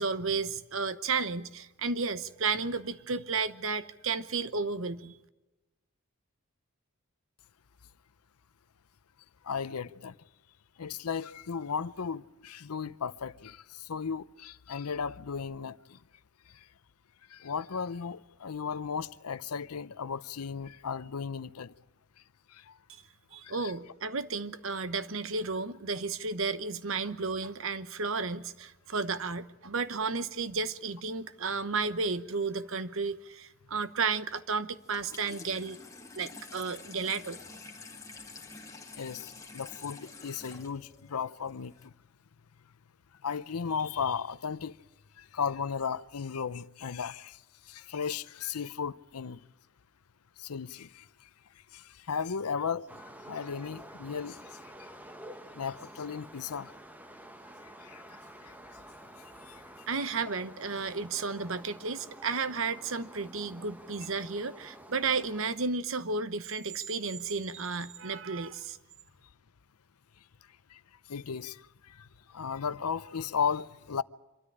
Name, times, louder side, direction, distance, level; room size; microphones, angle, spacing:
voice 1, 0.0-5.2 23.3-35.8 36.1-37.4 59.9-68.8, right 4 dB, 60° right, 0.9 m, -33 dB
voice 2, 9.4-10.2 10.8-16.0 16.5-16.7 17.3-21.7 22.5-22.8 23.4-23.7 28.9-29.0 39.0-41.9 43.2-44.8 45.2-49.4 50.4-51.3 51.7-52.9 53.2-54.9 55.5-56.7 57.8-58.0 58.4-58.5 59.5-59.6 70.7-70.8 71.1-74.0, left 6 dB, 85° left, 0.6 m, -35 dB
Water tap faucet / Sink (filling or washing), 34.8-41.8, left 4 dB, 15° left, 2.4 m, -48 dB
sound 1, 52.9-65.6, right 1 dB, 5° right, 1.0 m, -50 dB
25.5 x 13.5 x 9.9 m
head